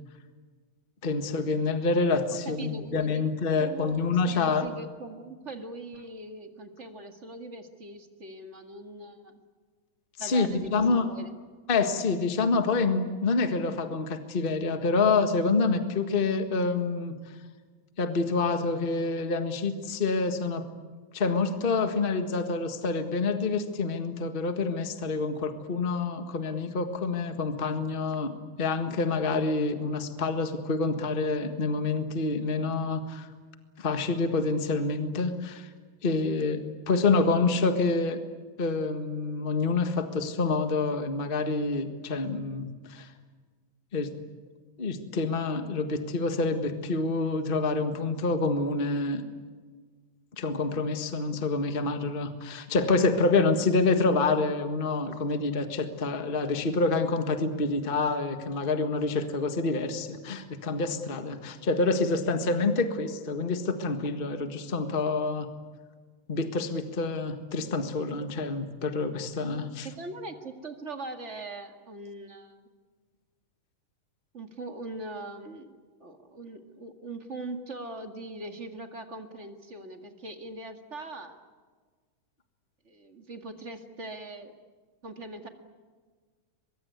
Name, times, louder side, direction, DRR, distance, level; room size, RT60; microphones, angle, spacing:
voice 1, 1.0-4.6 10.2-11.1 11.7-17.1 18.0-20.6 21.1-28.3 28.6-33.3 33.8-35.7 36.0-38.2 38.6-43.1 43.9-44.1 44.8-49.2 50.4-65.5 66.3-69.9, left 3 dB, 45° left, 7 dB, 0.6 m, -27 dB
voice 2, 2.4-3.2 3.6-9.4 10.2-11.3 70.0-72.5 74.3-81.4 82.8-84.5 85.0-85.5, right 2 dB, 30° right, 6 dB, 1.6 m, -41 dB
23.5 x 23.0 x 9.5 m, 1.5 s
omnidirectional pair, 3.9 m